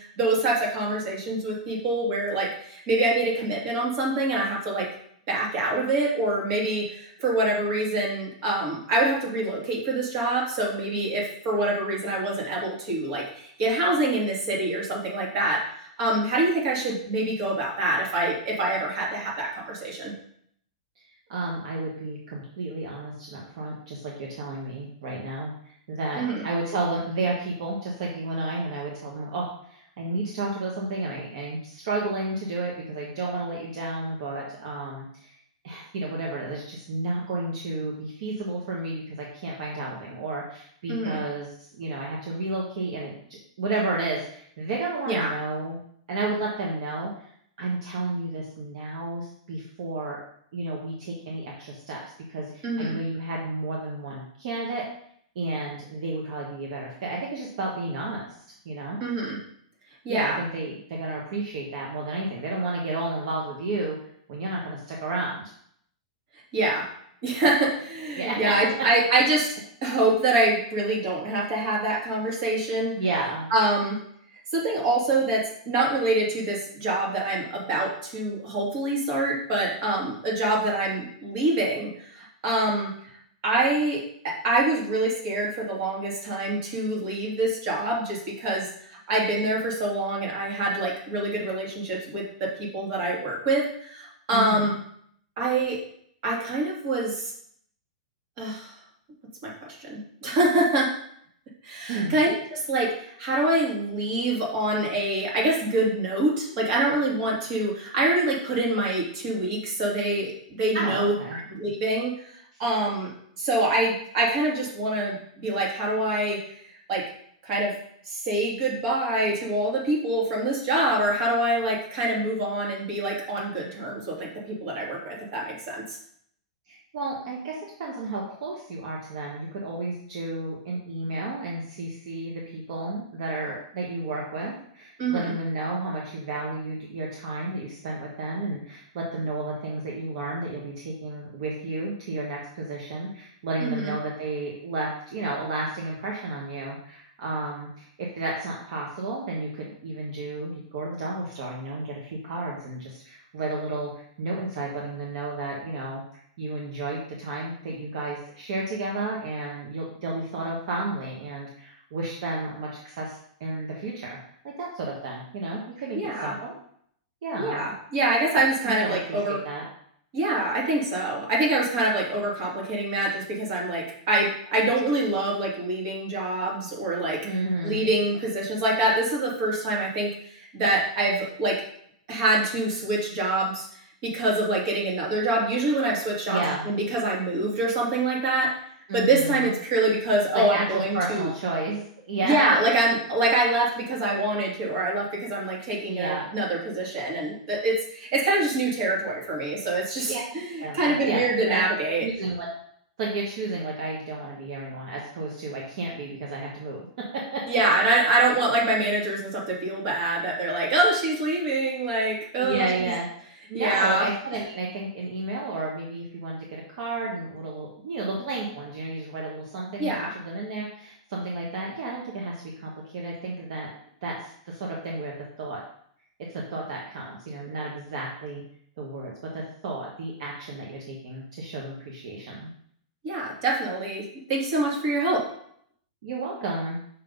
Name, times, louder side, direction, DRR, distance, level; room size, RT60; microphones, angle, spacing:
voice 1, 0.0-4.9 5.3-20.1 26.2-26.4 40.9-41.2 45.1-45.3 52.6-53.0 59.0-59.4 60.0-60.4 66.5-66.8 67.2-69.4 69.8-72.9 73.5-74.0 74.5-82.9 83.4-88.7 89.1-94.7 95.4-95.8 96.2-97.3 98.4-98.7 99.4-99.5 99.8-100.9 101.6-112.1 112.6-113.1 113.4-116.4 116.9-117.0 117.4-117.7 118.1-126.0 135.0-135.2 143.6-143.9 165.9-166.4 167.4-169.4 170.1-177.2 177.6-181.6 182.1-183.7 184.0-188.5 188.9-191.3 192.2-202.0 207.5-212.9 213.5-214.1 219.8-220.1 233.0-235.2, right 2 dB, 40° right, -3 dB, 2.5 m, -25 dB
voice 2, 21.3-25.5 25.9-35.4 35.6-43.1 43.6-45.8 46.1-47.1 47.6-50.2 50.5-52.0 52.3-54.8 55.3-58.3 58.6-59.0 60.1-64.0 64.3-65.4 68.2-68.5 73.0-73.5 94.3-94.7 101.9-102.2 110.7-111.4 126.7-164.2 164.4-166.5 167.2-167.6 168.8-169.6 177.2-177.9 186.3-186.7 188.9-189.5 190.3-192.3 195.9-196.3 200.1-200.2 200.6-201.6 202.0-202.5 203.0-206.8 207.1-207.4 212.4-213.1 213.5-223.7 224.0-225.6 226.3-228.4 228.8-232.5 236.0-236.8, right 2 dB, 60° right, -2 dB, 1.5 m, -32 dB
6.4 x 4.0 x 5.3 m, 0.64 s
hypercardioid pair, 155°, 4 cm